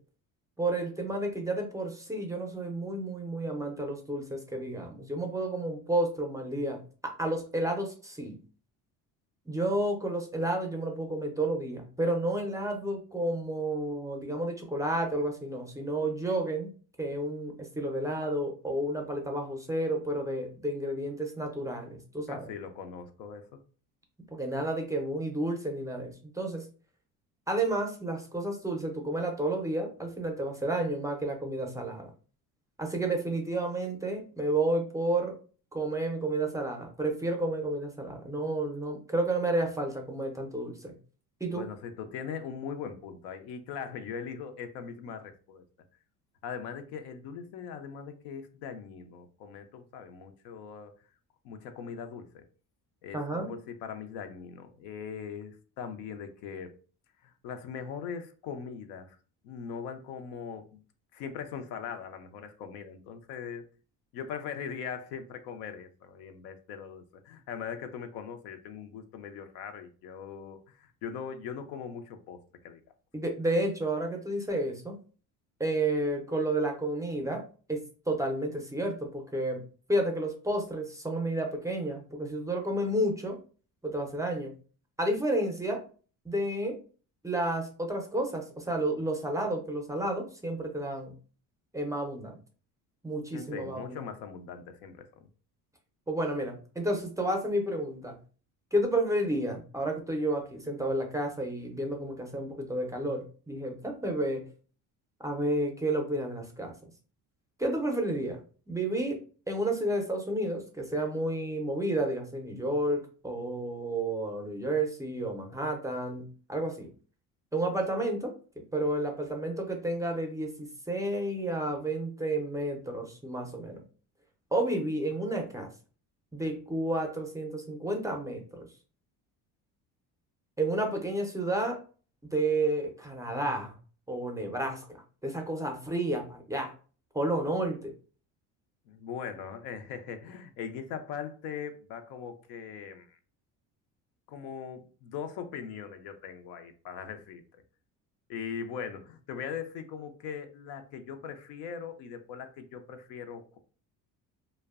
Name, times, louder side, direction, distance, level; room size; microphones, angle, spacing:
voice 1, 0.6-8.4 9.5-16.7 17.0-22.5 24.3-26.7 27.5-32.1 32.8-35.3 35.7-41.0 41.4-41.7 53.1-53.5 73.1-75.0 75.6-77.4 77.7-79.6 79.9-83.4 83.8-84.5 85.0-85.8 86.3-86.8 87.2-91.1 91.7-92.4 93.0-94.0 96.1-98.2 98.7-104.5 105.2-106.7 107.6-108.4 108.7-116.9 117.5-118.4 118.7-123.8 124.5-125.7 126.3-128.7 130.6-131.8 132.3-133.7 134.1-134.8 135.2-136.7 137.1-137.9, right 1 dB, 10° right, 0.4 m, -31 dB
voice 2, 22.3-23.6 41.5-45.6 46.4-50.9 51.4-52.4 53.0-56.8 57.2-59.2 59.4-60.8 61.1-63.6 64.1-72.8 93.3-95.3 138.9-143.2 144.3-147.4 148.3-153.6, left 7 dB, 85° left, 0.5 m, -40 dB
2.5 x 2.1 x 2.3 m
cardioid pair, 105°, 37 cm